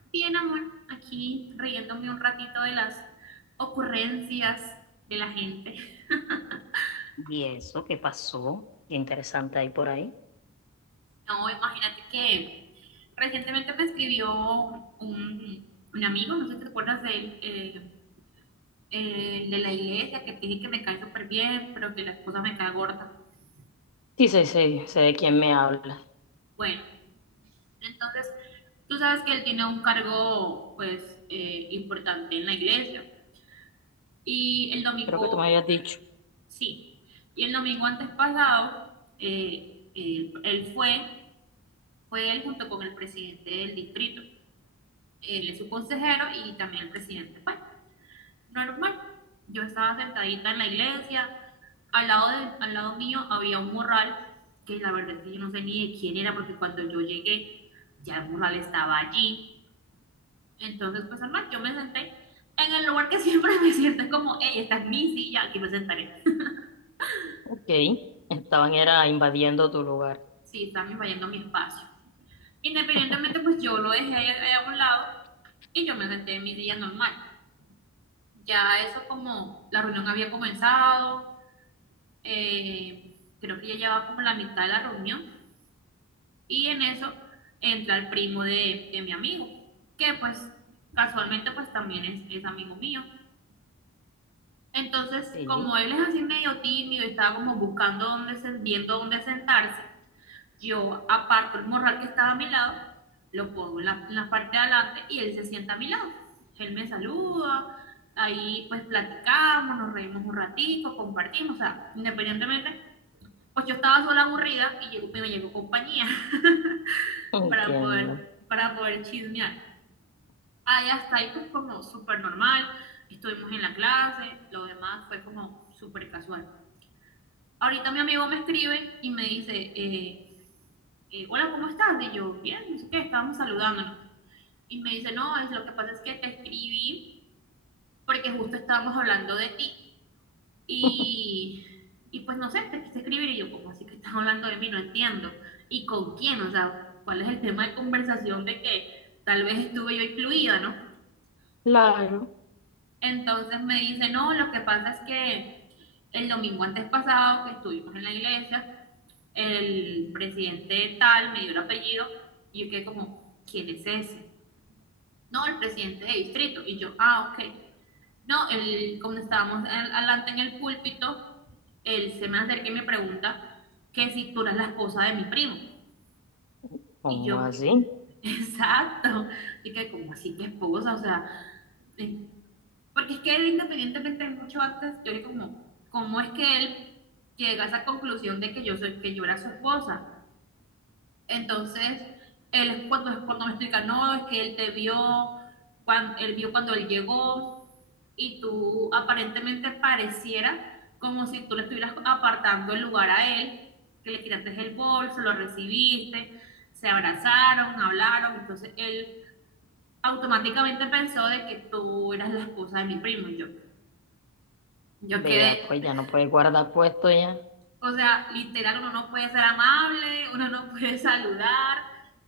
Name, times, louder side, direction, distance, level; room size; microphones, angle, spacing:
voice 1, 0.1-0.6 0.9-2.9 3.2-4.6 5.1-7.1 11.3-12.5 13.2-15.6 15.9-17.9 18.9-23.0 26.6-26.8 27.8-28.6 28.9-31.0 31.3-33.0 33.5-33.6 34.3-35.4 36.6-36.8 37.4-38.8 39.2-39.6 39.9-41.1 42.1-44.2 45.2-47.6 48.1-48.3 48.5-49.0 49.5-51.3 51.9-54.1 54.7-57.4 58.0-59.4 60.6-62.1 62.6-66.7 67.0-67.4 70.5-71.8 72.6-75.1 75.7-77.2 78.3-81.2 82.2-83.0 83.4-85.2 86.5-87.1 87.6-89.5 90.0-90.4 90.9-93.0 94.7-99.7 100.3-102.8 103.3-106.1 106.6-112.8 113.6-118.1 118.5-119.6 120.7-125.5 125.8-126.4 127.6-130.2 131.1-133.9 134.7-137.0 138.1-139.7 140.7-141.7 142.1-146.8 147.1-149.0 149.3-150.7 153.0-155.4 156.1-158.6 159.3-162.1 162.5-163.1 163.5-164.1 165.3-167.5 168.2-171.2 171.8-173.4 173.9-175.6 177.1-177.4 178.2-181.6 182.0-182.2 183.0-185.5 185.9-186.7 187.4-190.0 191.3-192.0 192.5-195.3 195.9-197.5 198.2-200.6 201.0-203.5 204.0-209.1 210.0-213.5 215.0-215.6 215.9-216.1 217.8-221.8, right 4 dB, 80° right, 3.2 m, -27 dB
voice 2, 7.3-8.6 8.9-10.1 24.2-26.0 35.1-36.0 67.5-68.0 68.3-70.2 95.3-95.7 117.3-118.2 140.8-141.1 151.6-152.3 177.0-177.9 215.2-217.4, left 5 dB, 90° left, 0.9 m, -23 dB
28.0 x 25.5 x 6.2 m
head